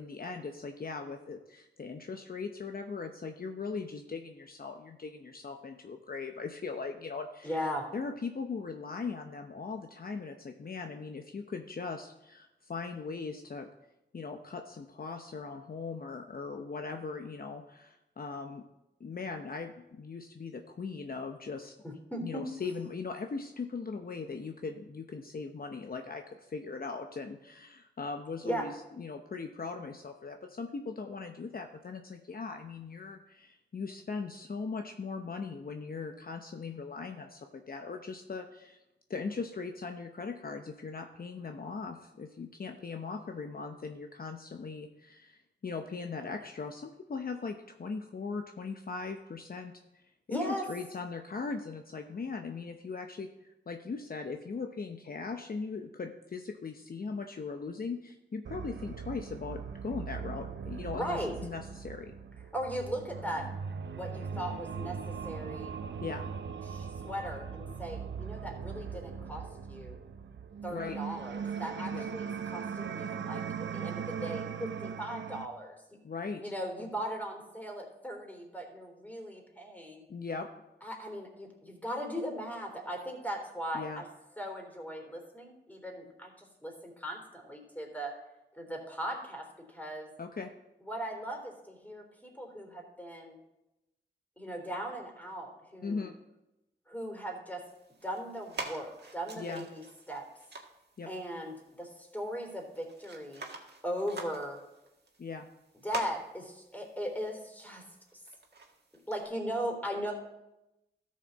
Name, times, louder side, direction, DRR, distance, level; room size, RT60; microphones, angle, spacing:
voice 1, 0.0-7.6 7.9-13.7 14.1-18.6 19.0-38.8 39.1-50.0 50.3-50.4 50.7-62.2 66.0-66.2 70.7-71.0 71.9-72.1 76.0-76.5 80.1-80.5 83.7-84.0 90.2-90.5 95.8-96.2 99.4-99.7 101.0-101.1 105.2-105.5, left 4 dB, 50° left, 5 dB, 0.8 m, -39 dB
voice 2, 7.4-7.9 21.8-22.4 28.4-28.7 50.3-50.7 60.9-61.4 62.5-63.5 63.9-65.7 66.7-70.0 70.6-73.4 73.7-75.7 76.4-80.0 80.8-84.0 84.4-88.1 88.5-90.1 90.9-93.4 94.4-96.1 96.9-97.6 98.0-100.3 101.1-103.4 103.8-104.6 105.8-107.9 109.1-110.1, equal, 10° left, 1 dB, 3.4 m, -38 dB
sound 1, 58.5-75.5, right 6 dB, 75° right, 0.7 m, -39 dB
sound 2, 97.6-109.2, right 3 dB, 60° right, 1.7 m, -47 dB
13.0 x 6.6 x 4.1 m, 0.94 s
cardioid pair, 40°, 19 cm